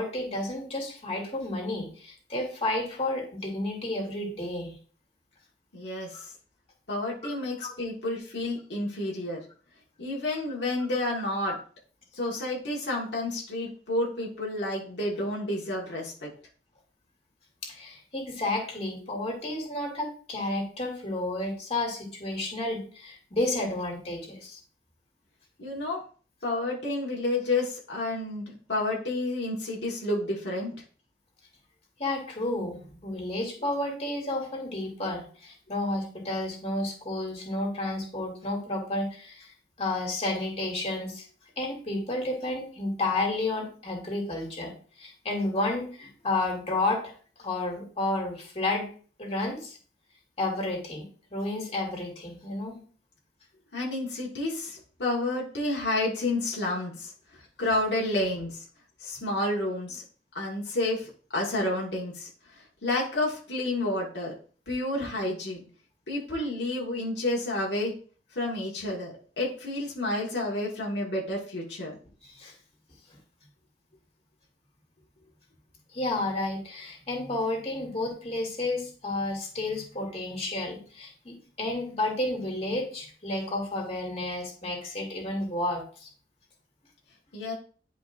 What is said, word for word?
Poverty doesn't just fight for money, they fight for dignity every day. Yes, poverty makes people feel inferior, even when they are not. Society sometimes treat poor people like they don't deserve respect. Exactly. Poverty is not a character flaw, it's a situational disadvantages. You know, poverty in villages and poverty in cities look different. Yeah, true. Village poverty is often deeper. No hospitals, no schools, no transport, no proper uh, sanitations, and people depend entirely on agriculture. And one uh, drought or or flood runs everything, ruins everything. You know. And in cities, poverty hides in slums, crowded lanes, small rooms, unsafe uh, surroundings, lack of clean water, pure hygiene. People live inches away from each other. It feels miles away from a better future. Yeah, right. And poverty in both places uh, steals potential. And but in village, lack of awareness makes it even worse. Yet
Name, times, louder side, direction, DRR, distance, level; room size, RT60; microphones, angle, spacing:
voice 1, 0.0-4.7 7.2-7.3 7.6-7.7 17.6-24.6 32.0-41.3 41.6-47.1 47.4-48.9 49.2-49.8 50.4-51.1 51.3-52.8 72.3-72.5 75.9-86.1, left 2 dB, 35° left, -1 dB, 2.5 m, -31 dB
voice 2, 5.7-6.3 6.9-9.4 10.0-11.6 12.2-16.3 25.6-26.0 26.4-30.8 53.7-58.6 59.0-60.0 60.3-64.3 64.7-65.6 66.1-67.9 68.3-71.9 87.3-87.5, left 2 dB, 75° left, -3 dB, 1.6 m, -30 dB
11.0 x 5.0 x 2.5 m, 0.41 s
head